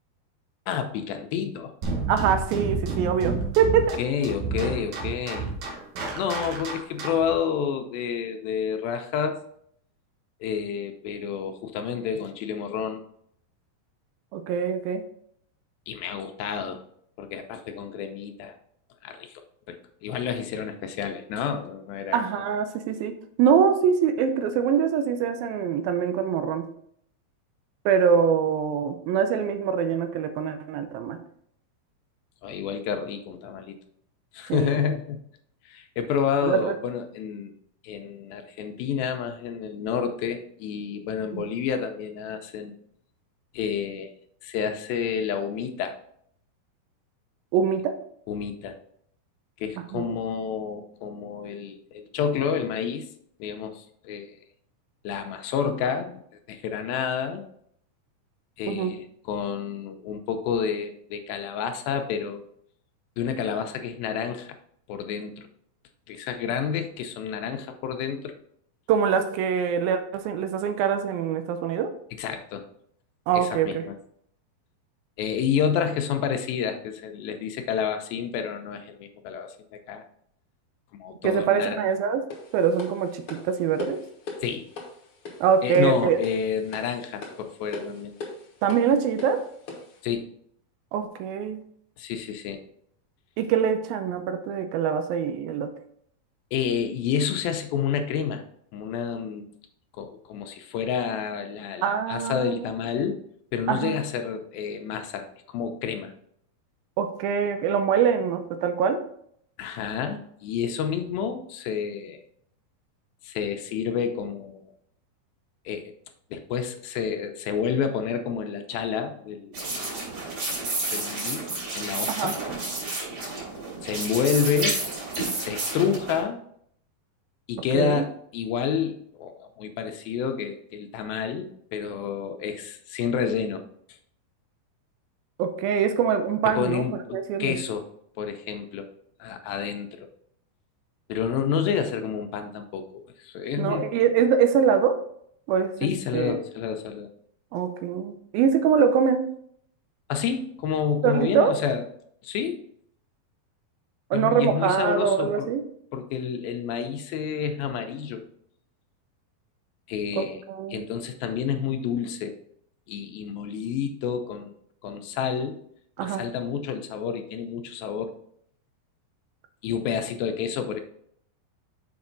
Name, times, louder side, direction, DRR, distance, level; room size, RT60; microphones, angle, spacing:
voice 1, 0.7-1.7 4.0-5.5 6.1-9.4 10.4-13.0 15.9-16.8 17.2-18.6 19.0-22.5 32.4-33.8 34.3-35.2 35.7-37.5 37.8-42.7 43.5-44.1 44.4-46.0 48.3-48.8 49.6-53.1 53.4-54.4 55.0-56.2 56.5-57.4 58.6-62.5 63.2-64.6 64.9-65.5 66.1-68.3 72.2-72.7 73.3-74.0 75.2-80.0 81.0-81.8 84.4-84.7 85.6-88.2 90.0-90.3 92.0-92.6 96.5-98.4 98.7-99.5 99.9-103.2 103.5-106.1 109.6-112.2 113.2-114.6 115.7-115.9 116.3-120.2 120.9-121.5 121.7-122.4 123.8-124.8 125.4-126.4 127.5-133.6 136.5-137.9 138.2-138.9 139.2-140.1 141.1-143.9 145.8-147.1 150.1-151.8 152.2-152.6 154.1-155.5 155.9-158.2 159.9-160.4 160.7-162.4 162.9-164.5 164.8-165.6 166.0-168.1 169.6-170.8, left 7 dB, 80° left, 6 dB, 2.4 m, -29 dB
sound 1, 1.8-7.3, right 4 dB, 60° right, 2.3 m, -30 dB
voice 2, 2.1-4.0 14.3-15.0 22.1-26.7 27.9-31.2 34.5-34.7 36.4-36.8 41.3-41.4 47.5-48.0 49.9-50.1 58.7-58.9 68.9-71.9 73.3-73.8 81.2-82.2 82.5-84.0 85.4-86.2 88.6-89.4 90.9-91.6 93.4-95.7 101.8-102.6 103.7-104.0 107.0-109.0 122.1-122.3 127.7-128.0 135.4-136.8 137.1-137.6 143.6-145.0 145.5-146.4 147.5-149.3 151.0-151.5 154.1-155.6 160.2-160.9 166.0-166.2, right 7 dB, 80° right, 8 dB, 2.4 m, -24 dB
sound 2, 82.3-90.0, left 3 dB, 60° left, 1.5 m, -40 dB
sound 3, 119.5-126.2, right 2 dB, 45° right, 3.9 m, -31 dB
7.1 x 5.2 x 3.9 m, 0.66 s
omnidirectional pair, 4.3 m